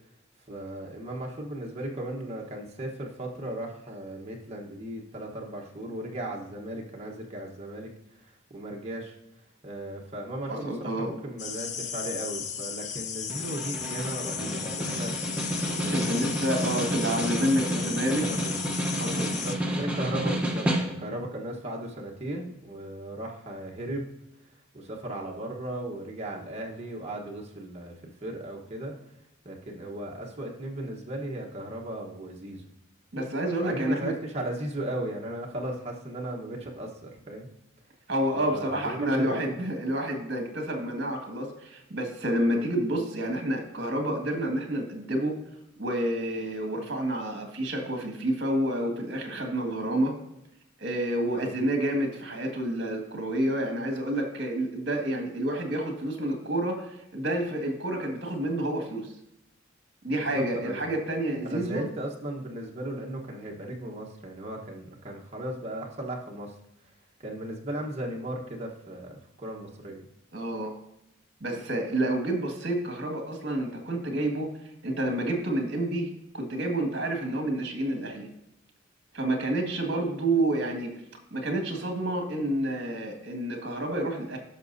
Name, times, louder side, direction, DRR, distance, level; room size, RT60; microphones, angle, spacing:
voice 1, 0.5-9.1 9.6-18.6 19.2-24.1 24.5-29.1 29.4-32.7 33.6-37.5 38.3-39.4 51.3-51.5 60.2-61.0 61.4-66.5 67.2-70.0, right 1 dB, 30° right, -1 dB, 1.2 m, -36 dB
voice 2, 10.5-11.1 15.9-18.2 19.0-19.3 33.1-34.1 38.1-45.3 45.8-50.1 50.8-59.1 60.0-61.9 70.3-70.7 71.4-74.5 74.8-78.3 79.1-80.9 81.3-84.4, right 1 dB, 60° right, 3 dB, 1.8 m, -29 dB
sound 1, 11.4-19.6, left 7 dB, 35° left, 0.5 m, -35 dB
Snare drum, 13.3-21.2, right 1 dB, 5° right, 0.9 m, -30 dB
14.5 x 6.1 x 2.7 m, 0.86 s
head